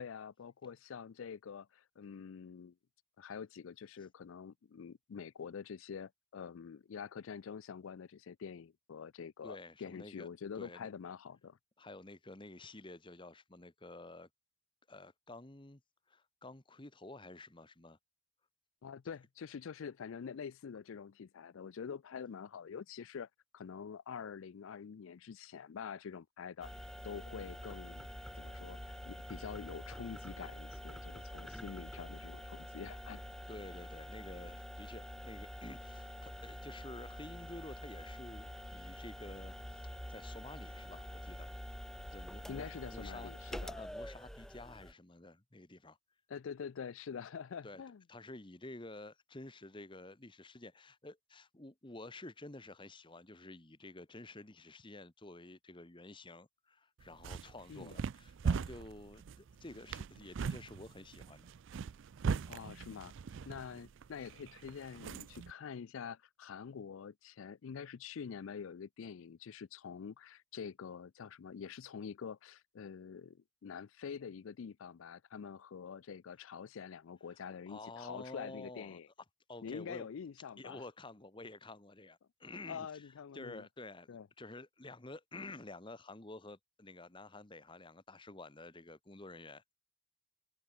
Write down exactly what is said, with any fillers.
对啊，包括像这个，嗯，还有几个就是可能，嗯，美国的这些，嗯，伊拉克战争相关的这些电影和这个对，什电视剧，么那个我觉得都对，那拍得蛮好的。还有那个那个系列就叫什么那个，呃，钢钢盔头还是什么什么。啊，对，就是就是反正那类似的这种题材的，我觉得都拍得蛮好的，尤其是可能二零二一年之前吧，这种拍的都会更怎么说，比较有冲击感一些，就是从心灵上的这种冲击。对对对，那个的确，那个它就是《黑鹰坠落》，它也是以这个在索马里是吧？我记得，在谋应该是在索谋谋杀马里，是的。呃谋杀迪迦还是什么的那个地方。哎，对对对，是的。对，它是以这个真实这个历史事件，呃，我我是真的是很喜欢，就是以这个真实历史事件作为这个原型，然后创作的，嗯。然后就这个是也的确是我很喜欢的。哦，是吗？那那也可以推荐你去看一下韩国前应该是去年吧，有一个电影，就是从这个叫什么，也是从一个呃南非的一个地方吧，他们和这个朝鲜两个国家的人一起逃出来的那个电哦影，你，OK，我应该有印象也吧？我看过，我也看过这个，啊，你看就过是吗？是对，对。就是两个两个韩国和那个南韩、北韩两个大使馆的这个工作人员。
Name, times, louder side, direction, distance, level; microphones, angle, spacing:
voice 1, 0.0-2.7 3.2-11.6 18.8-26.7 27.0-28.1 28.4-33.3 42.5-43.8 46.3-48.0 57.7-58.0 62.5-63.1 63.5-79.1 79.6-80.8 82.7-83.7 84.1-84.3, left 6 dB, 65° left, 0.4 m, -46 dB
voice 2, 9.4-10.3 10.5-10.9 11.8-14.3 14.9-15.8 16.1-18.0 33.5-41.5 42.1-46.0 47.6-47.8 48.1-61.5 77.7-79.0 79.5-80.1 80.6-84.1 84.4-89.7, left 2 dB, 20° left, 1.1 m, -51 dB
sound 1, 26.6-44.9, equal, ahead, 0.6 m, -46 dB
sound 2, 57.0-65.5, right 5 dB, 55° right, 0.4 m, -40 dB
head